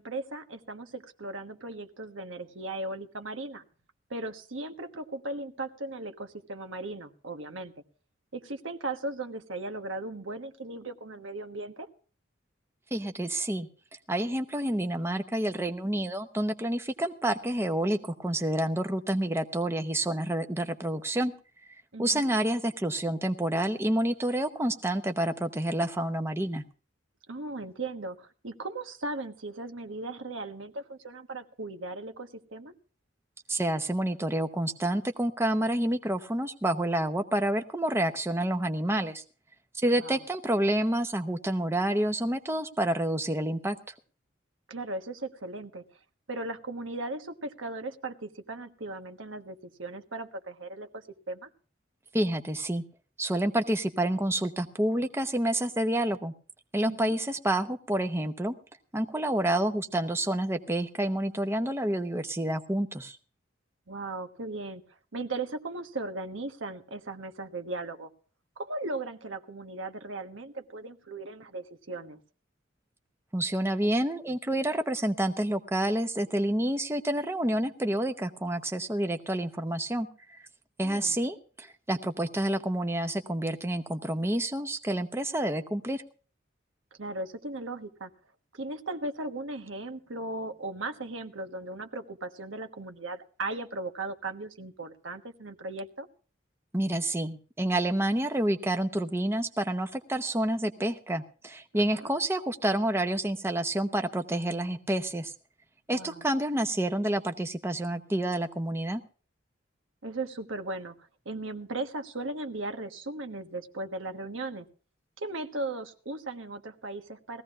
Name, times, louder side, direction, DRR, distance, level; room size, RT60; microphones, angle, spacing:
voice 1, 0.0-3.6 4.1-7.7 8.3-11.9 21.9-22.3 27.3-32.7 39.9-40.2 44.7-45.8 46.3-51.5 56.8-57.1 63.9-64.8 65.1-68.1 68.6-72.2 80.8-81.2 87.0-88.1 88.5-96.1 101.8-102.1 105.9-106.2 110.0-114.6 115.2-117.4, right 2 dB, 80° right, 6 dB, 1.4 m, -37 dB
voice 2, 12.9-13.7 14.1-21.3 22.0-26.6 33.5-39.2 39.7-43.8 52.1-52.8 53.2-56.3 56.7-58.5 58.9-63.2 73.3-80.4 80.8-86.0 96.7-105.3 105.9-109.0, right 1 dB, 15° right, 7 dB, 0.8 m, -28 dB
20.0 x 15.5 x 2.5 m, 0.39 s
head